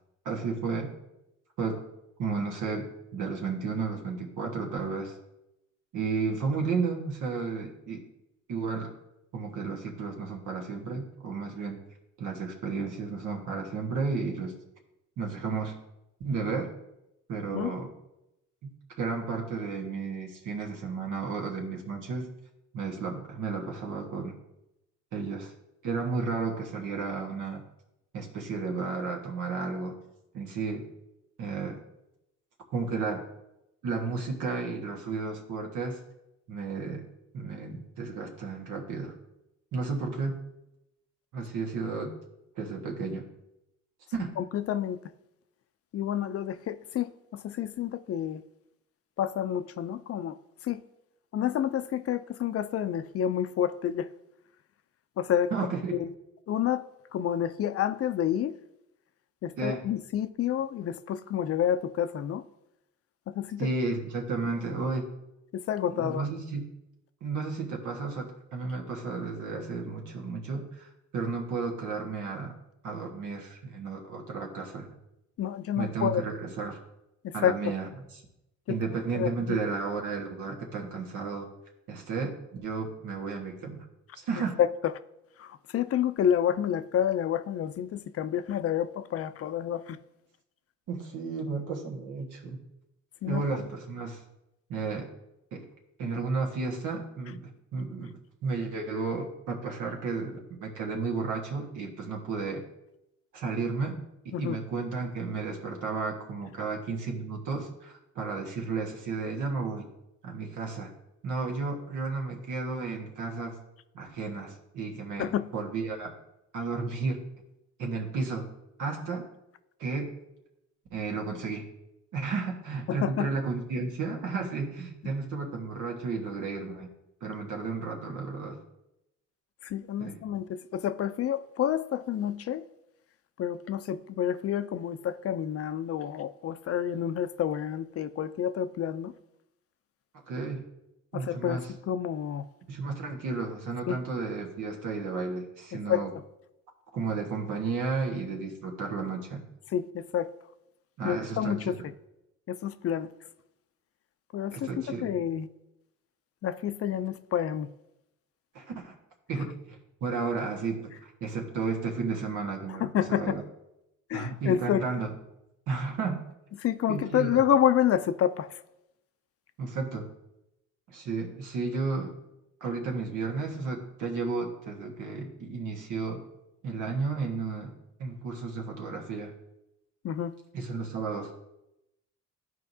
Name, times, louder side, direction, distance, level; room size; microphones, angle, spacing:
voice 1, 0.2-1.0 1.6-1.8 2.2-5.2 5.9-8.1 8.5-8.9 9.3-11.8 12.2-14.6 15.2-15.8 16.2-16.7 17.3-17.9 18.6-22.3 22.7-24.4 25.1-25.5 25.8-27.6 28.1-30.0 30.3-30.9 31.4-31.8 32.7-33.2 33.8-36.0 36.5-37.1 37.3-39.1 39.7-40.4 41.3-42.1 42.6-43.3 44.1-44.3 55.5-56.0 59.6-59.9 63.6-65.1 65.9-66.7 67.2-72.5 72.8-74.9 75.7-76.8 77.3-78.2 78.7-81.5 81.9-83.8 84.1-84.6 90.9-92.6 93.2-94.2 94.7-95.1 95.5-95.6 96.0-102.6 103.3-104.0 104.2-109.9 110.2-110.9 111.2-113.6 113.9-116.1 116.5-117.2 117.8-118.5 118.8-119.3 119.8-120.2 120.9-121.7 122.1-126.9 127.2-128.6 130.0-130.2 140.3-140.6 141.1-141.7 142.7-146.1 146.9-149.5 151.0-151.7 154.5-155.1 158.5-158.9 159.3-163.4 164.1-165.1 165.7-166.2 166.9-167.4 169.6-170.1 170.9-172.1 172.6-176.2 176.6-177.7 178.0-179.3 180.5-181.4, right 4 dB, 85° right, 1.4 m, -33 dB
voice 2, 44.4-45.0 45.9-48.4 49.2-50.4 50.7-50.8 51.3-54.1 55.2-55.5 56.5-56.8 57.1-58.5 59.4-62.4 63.3-63.7 65.5-66.2 75.4-76.2 77.2-77.7 78.7-78.8 79.1-79.6 85.4-90.0 93.2-93.4 104.3-104.6 115.2-115.5 122.9-123.3 129.7-132.6 133.4-139.1 141.1-142.4 143.9-144.0 145.7-146.1 149.7-150.3 151.0-151.7 152.5-153.1 154.3-154.7 155.0-155.5 156.4-157.7 162.8-163.4 164.1-164.8 166.6-168.5 180.0-180.4, left 9 dB, 50° left, 0.5 m, -29 dB
12.5 x 4.6 x 2.7 m
cardioid pair, 90°, 30 cm